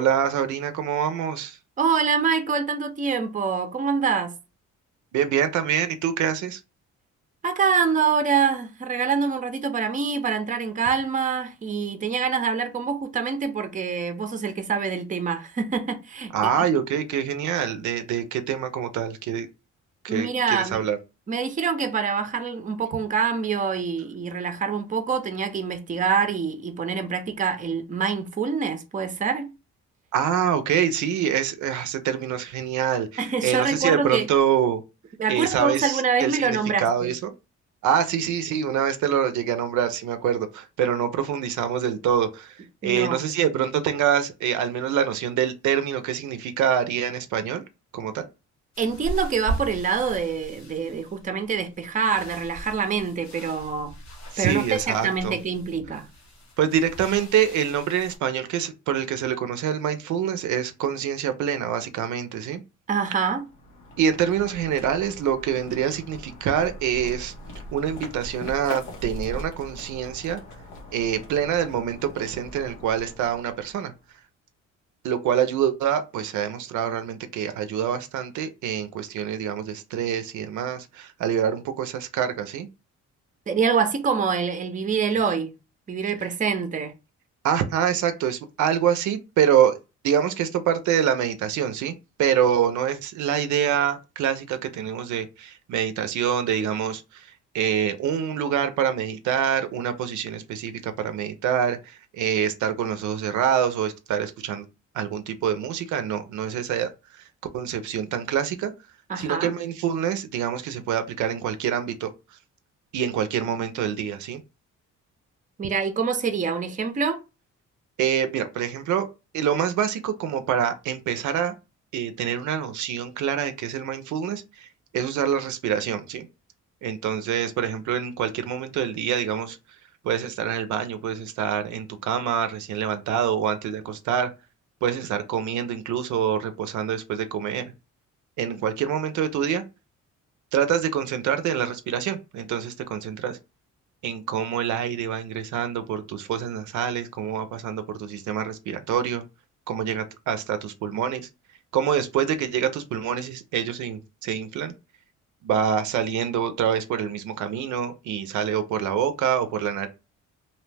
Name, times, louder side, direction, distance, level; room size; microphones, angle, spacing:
voice 1, 0.0-1.6 5.1-6.6 16.3-19.5 20.0-21.0 30.1-34.8 35.3-37.3 37.8-47.6 47.9-48.3 54.3-55.4 56.6-62.6 64.0-67.3 67.7-70.4 70.9-73.9 75.0-82.7 87.4-89.8 90.0-97.3 97.5-104.6 104.9-106.9 107.5-108.7 109.2-112.1 112.9-114.4 118.0-119.1 119.3-121.5 121.9-124.7 124.9-126.3 126.8-129.6 130.0-134.3 134.8-137.7 138.4-139.6 140.5-143.4 144.0-149.2 149.7-151.3 151.7-154.7 155.4-159.9, right 9 dB, 75° right, 0.5 m, -25 dB
voice 2, 1.8-4.3 7.4-16.3 20.1-20.8 21.3-29.5 33.2-34.3 35.2-37.1 42.8-43.2 48.8-53.9 54.4-56.1 62.9-63.4 83.5-85.5 85.9-87.0 109.1-109.5 115.6-117.2, right 6 dB, 25° right, 0.5 m, -25 dB
sound 1, 48.7-58.2, right 1 dB, 70° left, 1.4 m, -38 dB
sound 2, 63.3-74.0, left 1 dB, 90° left, 1.0 m, -41 dB
2.6 x 2.0 x 3.2 m
cardioid pair, 90°, 30 cm